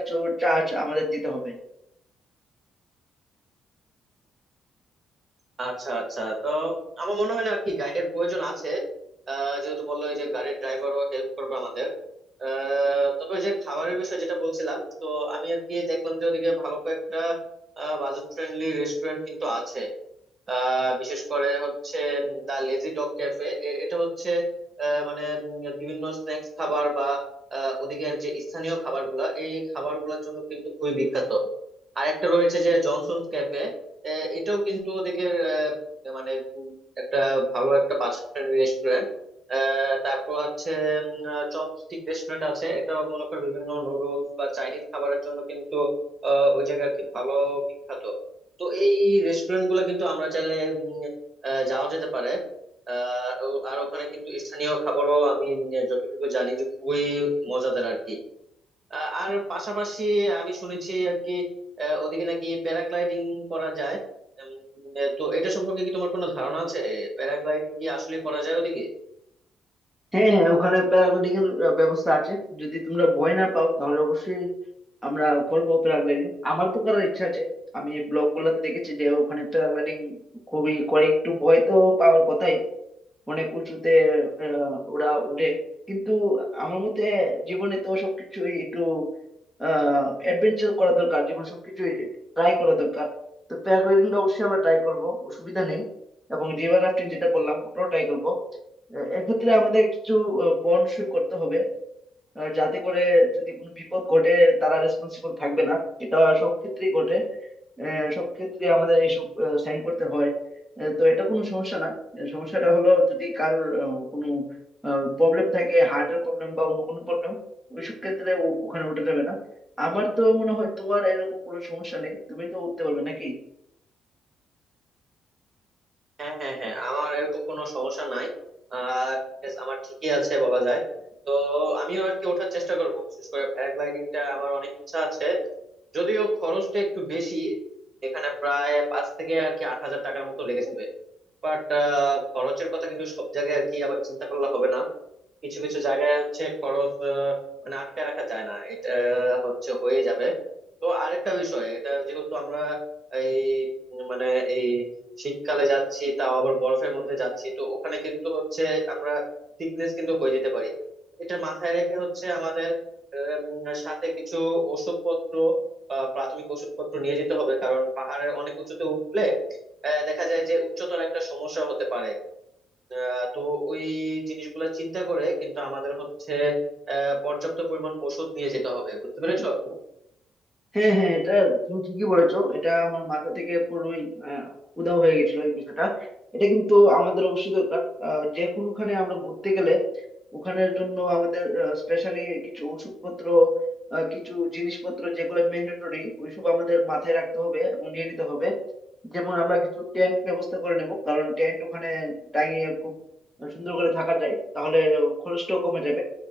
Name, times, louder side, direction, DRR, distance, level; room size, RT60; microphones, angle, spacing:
voice 1, 0.0-1.5 70.1-74.5 75.0-77.5 77.7-80.2 80.5-82.6 83.3-85.6 85.9-89.1 89.6-92.1 92.4-93.1 93.5-95.9 96.3-98.4 98.9-101.7 102.4-107.2 107.8-110.3 110.8-114.5 114.8-117.4 117.7-119.4 119.8-123.3 180.7-184.5 184.8-185.9 186.3-189.8 190.3-193.5 193.9-198.5 199.1-203.0 203.4-206.0, equal, ahead, -1 dB, 0.8 m, -23 dB
voice 2, 5.6-8.8 9.3-11.9 12.4-17.4 17.8-19.9 20.5-24.4 24.8-27.2 27.5-31.4 31.9-33.7 34.0-35.7 36.0-36.7 37.1-39.0 39.5-45.9 46.2-47.6 47.9-48.1 48.6-51.1 51.4-52.4 52.9-58.2 58.9-61.4 61.8-64.0 64.4-68.9 126.2-128.3 128.7-130.8 131.2-135.4 135.9-137.6 138.0-140.9 141.4-144.9 145.4-147.3 147.6-150.3 150.8-152.8 153.1-154.8 155.2-159.2 159.6-160.7 161.3-162.7 163.1-165.5 165.9-166.7 166.9-169.3 169.8-172.1 172.9-176.5 176.9-179.6, right 1 dB, 35° right, 2 dB, 1.0 m, -27 dB
5.1 x 2.5 x 3.1 m, 0.79 s
cardioid pair, 90°, 0 cm